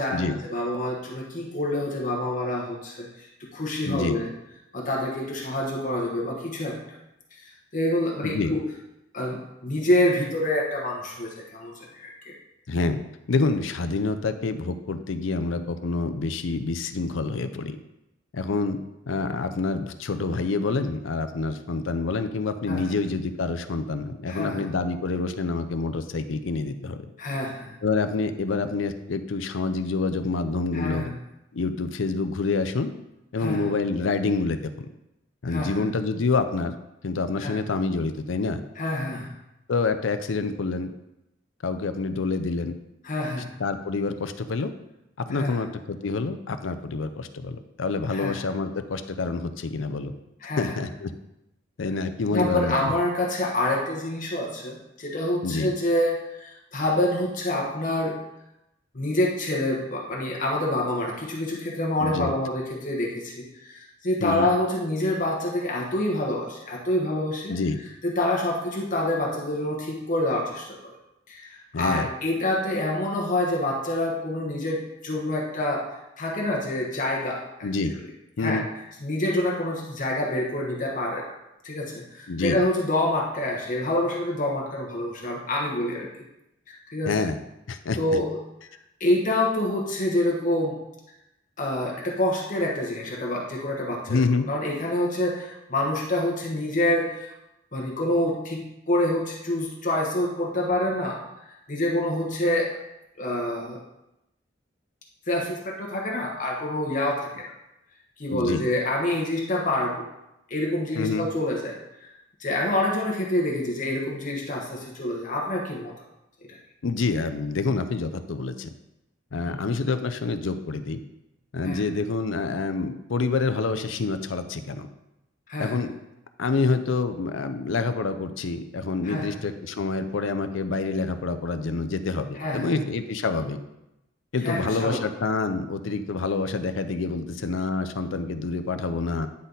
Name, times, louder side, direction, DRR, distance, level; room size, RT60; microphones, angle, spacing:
voice 1, 0.0-4.3 4.7-6.8 7.4-8.7 9.1-12.3 22.7-22.8 24.3-24.6 27.2-27.8 30.7-31.2 33.4-33.7 35.5-35.8 37.4-37.6 38.8-39.3 43.0-43.5 45.3-45.6 48.1-48.3 50.4-50.7 52.3-58.2 58.9-67.6 68.0-70.9 71.3-75.9 76.2-77.7 78.4-78.6 79.0-81.4 81.6-86.1 86.9-87.2 88.0-88.4 89.0-90.8 91.6-94.2 94.5-97.3 97.7-102.7 103.2-103.8 105.3-107.5 108.2-110.1 110.5-112.1 112.4-115.9 119.5-119.6 121.6-121.9 125.5-125.8 129.0-129.4 132.3-132.7 134.4-135.0, left 1 dB, 40° left, -2 dB, 1.1 m, -27 dB
voice 2, 3.9-4.2 8.2-8.6 12.7-13.0 13.3-17.8 18.3-18.8 19.1-27.0 27.8-31.1 31.5-32.9 33.3-34.9 35.4-36.7 37.0-38.6 39.7-40.9 41.6-42.8 43.6-44.7 45.3-50.1 50.6-51.1 51.8-52.9 55.4-55.7 62.0-62.3 64.2-64.5 67.5-67.8 71.7-72.1 77.6-77.9 78.4-78.7 82.3-82.6 87.1-87.4 87.7-88.0 94.1-94.5 108.3-108.7 110.9-111.2 116.8-118.7 119.3-121.0 121.5-124.9 125.6-125.9 126.4-133.6 134.3-139.3, left 3 dB, 80° left, 10 dB, 0.5 m, -27 dB
9.6 x 4.1 x 3.9 m, 0.89 s
head